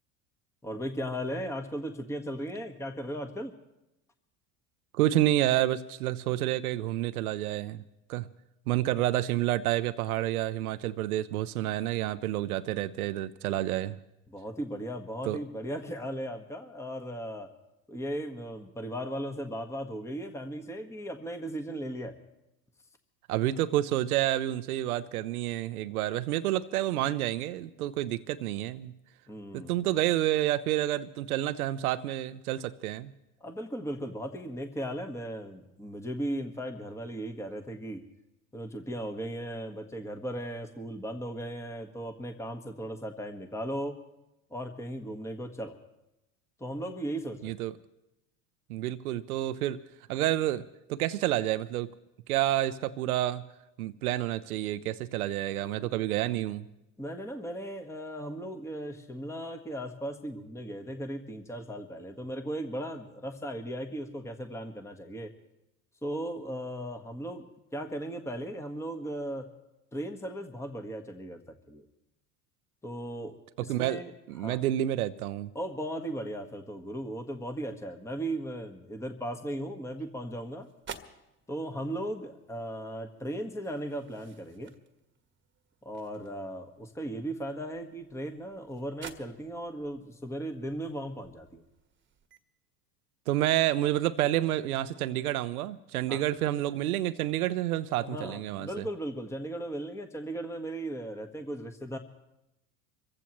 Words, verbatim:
और भाई क्या हाल है? आजकल तो छुट्टियां चल रही हैं, क्या कर रहे हो आजकल? कुछ नहीं यार, बस लग सोच रहे हैं कहीं घूमने चला जाए। क- मन कर रहा था शिमला टाइप या पहाड़ या हिमाचल प्रदेश, बहुत सुना है ना यहाँ पे लोग जाते रहते हैं, इधर चला जाए। बहुत ही बढ़िया, बहुत तो ही बढ़िया ख्याल है आपका। और अ, ये अ, परिवार वालों से बात बात हो गई है, फैमिली से, कि अपना ही डिसीजन ले लिया है? अभी तो खुद सोचा है, अभी उनसे ही बात करनी है एक बार। बस मेरे को लगता है वो मान जाएंगे, तो कोई दिक्कत नहीं है। तो हम्म। तुम तो गए हुए हो, या फिर अगर तुम चलना चाहे हम साथ में चल सकते हैं। अब बिल्कुल बिल्कुल, बहुत ही नेक ख्याल है। मैं मुझे भी इनफैक्ट घर वाले यही कह रहे थे कि चलो छुट्टियां हो गई हैं, बच्चे घर पर हैं, स्कूल बंद हो गए हैं, तो अपने काम से थोड़ा सा टाइम निकालो और कहीं घूमने को चलो। तो हम लोग भी यही सोच रहे ये थे। तो बिल्कुल। तो फिर अगर तो कैसे चला जाए, मतलब क्या इसका पूरा प्लान होना चाहिए, कैसे चला जाएगा? मैं तो कभी गया नहीं हूँ। मैंने ना मैंने अ, हम लोग अ, शिमला के आसपास भी घूमने गए थे करीब तीन चार साल पहले, तो मेरे को एक बड़ा रफ सा आइडिया है कि उसको कैसे प्लान करना चाहिए। सो हम लोग क्या करेंगे, पहले हम लोग ट्रेन सर्विस बहुत बढ़िया है चंडीगढ़ तक के लिए। तो ओके, मैं इसमें हाँ। मैं दिल्ली में रहता हूँ। ओ बहुत ही बढ़िया, फिर तो गुरु वो तो बहुत ही अच्छा है। मैं भी अ, इधर पास में ही हूँ, मैं भी पहुंच जाऊंगा। तो हम लोग अ, ट्रेन से जाने का प्लान करेंगे। और अ, उसका ये भी फायदा है कि ट्रेन ना ओवरनाइट चलती है और सवेरे दिन में वहां पहुंच जाती है। तो मैं मुझे मतलब पहले मैं यहाँ से चंडीगढ़ आऊँगा, चंडीगढ़ हाँ फिर हम लोग मिल लेंगे, चंडीगढ़ से फिर हम साथ में चलेंगे हाँ, वहाँ से। बिल्कुल बिल्कुल, चंडीगढ़ में मिल लेंगे। चंडीगढ़ में मेरी रहते हैं कुछ रिश्तेदार।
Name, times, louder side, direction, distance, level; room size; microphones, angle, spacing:
voice 1, 0.6-3.5 14.3-17.5 17.9-22.2 29.3-29.8 33.4-38.0 38.5-44.0 44.5-45.7 46.6-47.5 57.0-65.3 66.0-67.5 67.7-69.5 69.9-71.8 72.8-74.1 74.4-74.6 75.5-80.7 81.5-84.7 85.8-91.6 96.1-96.2 98.0-102.0, right 1 dB, 5° left, 1.4 m, -37 dB
voice 2, 4.9-7.8 8.1-8.3 8.7-14.0 15.2-15.4 23.3-28.9 29.5-33.1 47.4-47.7 48.7-49.8 50.1-50.6 50.9-51.9 52.3-53.4 53.8-56.7 73.6-74.0 74.3-75.5 93.3-98.8, right 14 dB, 85° right, 0.7 m, -29 dB
sound 1, 79.9-92.4, right 7 dB, 25° right, 1.4 m, -53 dB
25.5 x 15.0 x 3.1 m
hypercardioid pair, 90°, 43 cm